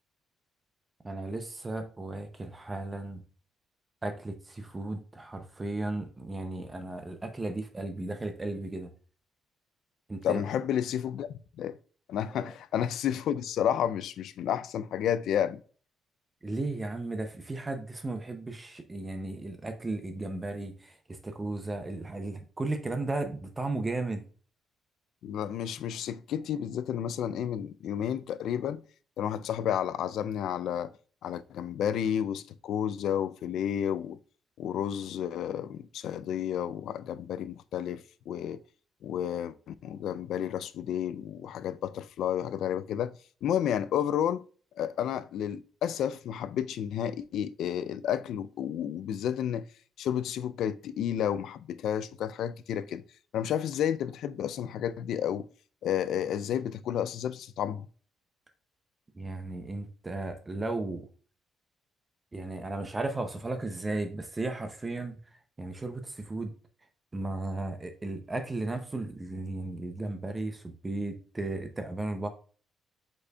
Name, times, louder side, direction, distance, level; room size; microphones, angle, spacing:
voice 1, 1.0-3.2 4.0-8.9 10.1-10.4 12.3-12.5 16.4-20.9 21.2-24.2 59.2-61.1 62.3-65.2 65.6-66.5 67.1-72.3, right 2 dB, 15° right, 0.5 m, -35 dB
voice 2, 10.2-11.7 12.1-15.6 25.2-28.8 29.2-30.9 31.2-34.2 34.6-38.6 39.0-43.1 43.4-44.4 44.8-49.6 50.0-53.0 53.3-55.5 55.8-57.9, left 9 dB, 70° left, 0.3 m, -31 dB
5.3 x 4.2 x 2.2 m
cardioid pair, 160°, 0 cm